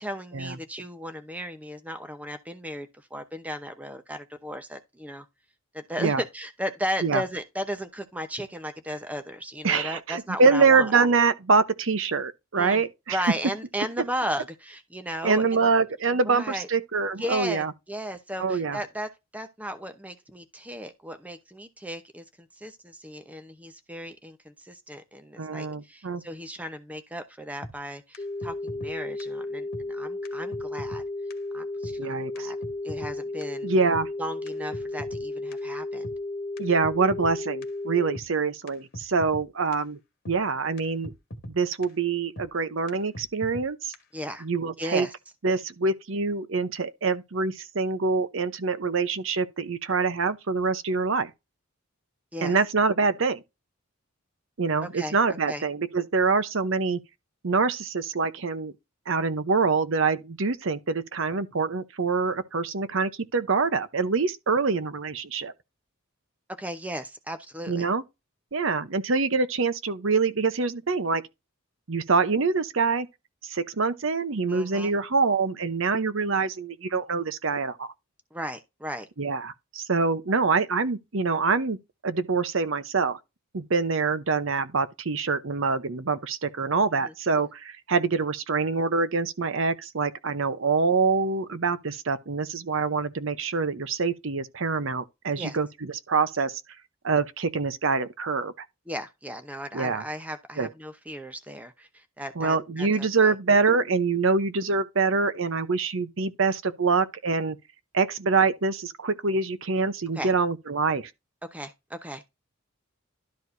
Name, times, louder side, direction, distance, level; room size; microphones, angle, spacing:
voice 1, 0.0-5.3 5.7-10.9 12.6-12.8 13.1-15.7 16.2-16.7 17.2-31.0 31.5-32.6 32.8-33.7 34.2-36.0 44.1-44.5 44.8-45.1 52.3-52.6 54.8-55.1 55.5-55.6 66.6-67.9 74.5-74.9 78.3-79.1 87.0-87.1 95.3-95.6 98.9-103.3 110.2-110.3 111.5-112.3, equal, 5° right, 0.8 m, -35 dB
voice 2, 9.6-13.2 15.2-17.7 18.4-18.8 25.4-26.2 32.0-32.5 33.6-34.1 36.6-40.0 40.3-41.1 41.5-43.9 44.4-45.1 45.4-51.3 52.4-53.4 54.6-57.0 57.4-58.7 59.1-65.5 67.7-68.0 68.5-71.2 71.9-73.1 73.4-77.9 79.2-81.8 82.0-83.2 83.5-96.6 97.0-98.5 99.7-100.0 100.6-100.7 102.4-107.6 107.9-111.1, right 4 dB, 65° right, 0.8 m, -25 dB
sound 1, 27.6-27.7 28.1-28.2 28.4-28.9 29.2-29.3 29.7-29.8 30.2-30.3 30.5-31.0 31.3-31.4 31.8-31.9 32.3-32.4 32.6-33.1 33.4-33.5 33.9-34.0 34.5-35.2 35.5-35.6 36.0-36.2 36.6-36.7 36.8-37.3 37.6-37.7 38.1-38.3 38.7-38.8 38.9-39.4 39.7-39.8 40.2-40.4 40.8-40.9 41.0-41.5 41.8-41.9 42.4-42.5 42.9-43.0 43.1-43.7 43.9-44.0, equal, 45° left, 1.9 m, -39 dB
sound 2, 28.2-38.2, left 2 dB, 25° left, 2.0 m, -34 dB
12.5 x 4.6 x 2.6 m
head